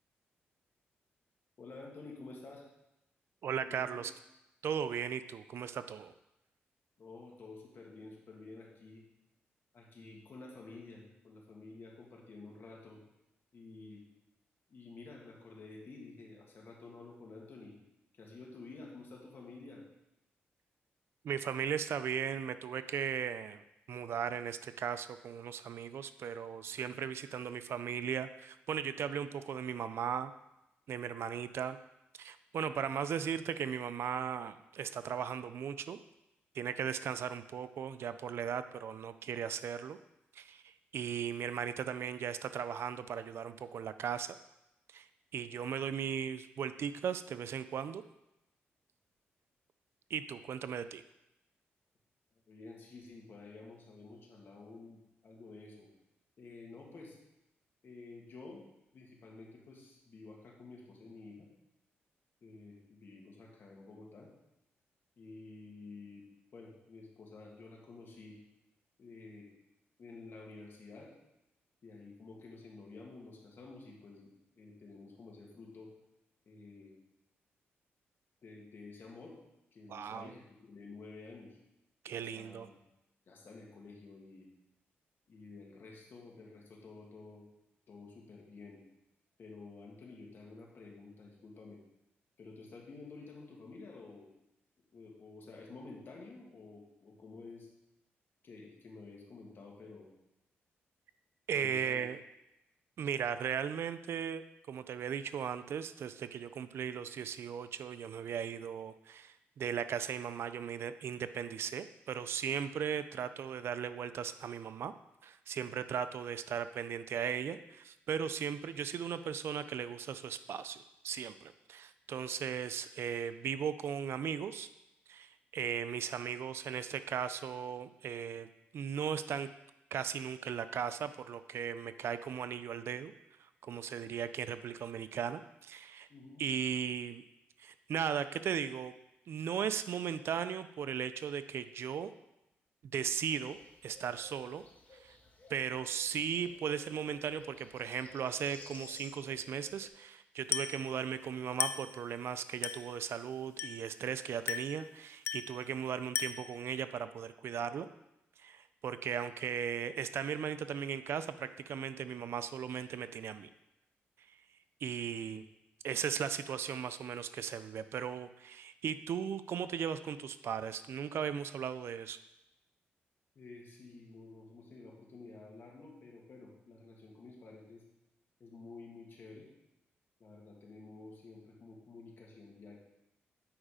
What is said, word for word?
Hola Anthony, ¿cómo estás? Hola Carlos, ¿todo bien? ¿Y tú? ¿Cómo está todo? No, todo súper bien, súper bien aquí, aquí con la familia, con la familia compartiendo un rato. Y, y mira, me acordé de ti, dije, hace rato no hablo con Anthony. ¿Qué ha sido de tu vida? ¿Cómo está tu familia? Mi familia está bien, me tuve que mudar en este caso con unos amigos, pero siempre visitando a mi familia. Bueno, yo te hablé un poco de mi mamá, de mi hermanita. Bueno, para más decirte que mi mamá está trabajando mucho, tiene que descansar un poco ya por la edad, pero no quiere hacerlo. Y mi hermanita también ya está trabajando para ayudar un poco en la casa. Y yo me doy mis vuelticas de vez en cuando. Y tú, cuéntame de ti. Bien, sí, sí, por ahí habíamos, habíamos charlado un- algo de eso. Eh, no, pues eh, yo principalmente pues vivo acá con mi esposa y mi hija. Eh, vivimos acá en Bogotá. Y bueno, mi esposa yo la conocí eh, en la universidad y ahí como que nos ennoviamos, nos casamos y pues eh, tenemos como ese fruto eh, de, de ese amor, que es nuestra hija, Wow, que tiene nueve años. Ya qué está, lindo. ya está en el colegio y, y del resto, del resto todo, todo, todo súper bien. Pero Anthony, yo te hago una pregunta, discúlpame. ¿Pero tú estás viviendo ahorita con tu familia o, o, o sea, es momentáneo o, o cómo es que, que me habías comentado, pero, pero no sabía? Eh, Mira, realmente, como te había dicho antes, desde que yo cumplí los dieciocho, yo me había ido de la casa de mi mamá, yo me inde- independicé, pero siempre trato de darle vueltas a mi mamá, siempre trato de estar pendiente a ella, pero siempre, yo he sido una persona que le gusta su espacio, siempre. Entonces, eh, vivo con amigos. Eh, mis amigos en este caso eh, no están casi nunca en la casa, por lo que me cae como anillo al dedo, como se diría aquí en República Dominicana. Ujú. Y nada, ¿qué te digo? No es momentáneo por el hecho de que yo decido estar solo, pero sí puede ser momentáneo porque, por ejemplo, hace como cinco o seis meses yo tuve que mudarme con mi mamá por problemas que ella tuvo de salud y estrés que ella tenía y tuve que mudarme un tiempo con ella para poder cuidarla. Porque aunque está mi hermanita también en casa, prácticamente mi mamá solamente me tiene a mí. Y esa es la situación más o menos que se vive. Pero, ¿y tú cómo te llevas con tus padres? Nunca habíamos hablado de eso. Eh, sí, no, no hemos tenido la oportunidad de hablarlo, pero bueno, la relación con mis padres es, es muy, muy chévere. La verdad, tenemos siempre como comunicación diaria.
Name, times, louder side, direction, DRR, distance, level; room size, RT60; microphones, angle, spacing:
voice 1, 1.6-2.7 3.6-4.0 7.0-9.0 9.7-13.0 13.5-14.0 14.7-17.8 18.1-19.8 52.5-55.9 56.4-57.2 57.8-58.6 58.9-61.5 62.4-64.3 65.2-66.3 66.5-68.4 69.0-69.5 70.0-71.1 71.8-75.9 76.5-76.9 78.4-79.4 79.7-81.6 82.1-82.8 83.3-84.5 85.3-87.5 87.9-88.8 89.4-91.8 92.4-94.3 94.9-97.7 98.4-100.1 101.5-102.1 136.1-136.4 165.1-165.4 173.4-177.8 178.4-179.5 180.2-182.8, left 3 dB, 55° left, -1 dB, 2.1 m, -51 dB
voice 2, 3.4-4.1 4.6-6.1 21.2-23.6 23.9-30.3 30.9-31.8 32.2-36.0 36.5-40.0 40.3-44.4 44.9-45.1 45.3-48.0 50.1-51.0 79.9-80.3 82.0-82.7 101.5-102.2 103.0-114.9 115.2-124.7 125.1-128.5 128.7-129.5 129.9-133.1 133.6-136.1 136.4-137.2 137.6-138.9 139.3-142.1 142.9-143.6 143.8-144.6 145.0-145.1 145.5-157.9 158.4-163.5 164.8-165.4 165.8-172.2, right 8 dB, 65° right, 12 dB, 0.4 m, -37 dB
Turkey - Evening Birds & Nature Ambiance, 143.3-149.9, left 2 dB, 35° left, 1.4 m, -56 dB
Glass, 150.5-150.9 151.6-152.0 152.6-152.9 153.6-153.9 154.5-154.8 155.3-155.6 156.2-156.6, left 7 dB, 70° left, 0.5 m, -36 dB
8.8 x 4.9 x 4.9 m, 0.90 s
cardioid pair, 95°, 4 cm